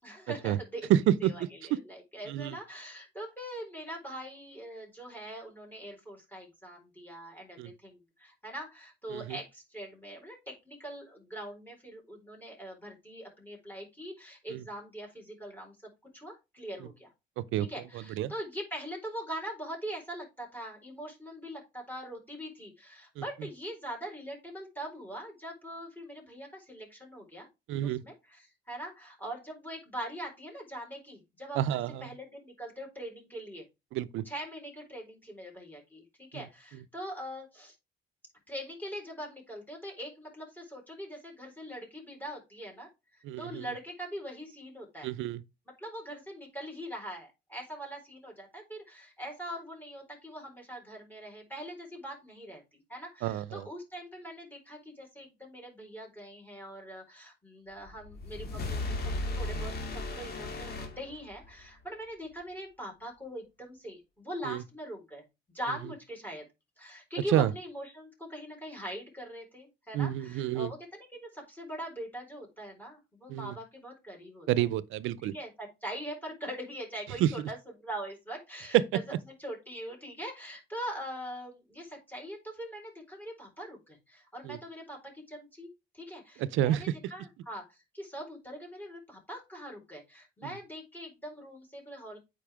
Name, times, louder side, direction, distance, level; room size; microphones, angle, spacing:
voice 1, 0.0-0.9 1.2-17.1 17.6-27.5 27.8-33.6 34.2-37.7 38.5-42.9 43.4-45.1 45.8-52.6 52.9-65.2 65.5-66.5 66.8-74.7 75.2-78.8 79.4-92.2, equal, 10° left, 4.3 m, -42 dB
voice 2, 0.9-1.3 2.3-2.6 7.6-7.7 9.1-9.4 14.5-14.6 17.4-17.7 17.9-18.3 23.2-23.3 27.7-28.0 31.6-32.1 33.9-34.2 43.2-43.6 45.0-45.4 53.2-53.7 64.4-64.6 67.3-67.5 69.9-70.7 73.3-73.5 74.5-75.3 77.2-77.3 78.7-78.8 84.4-84.6 86.4-86.8, right 12 dB, 90° right, 0.5 m, -28 dB
sound 1, 57.9-61.7, left 2 dB, 50° left, 2.4 m, -36 dB
8.6 x 5.4 x 3.5 m
cardioid pair, 90°, 20 cm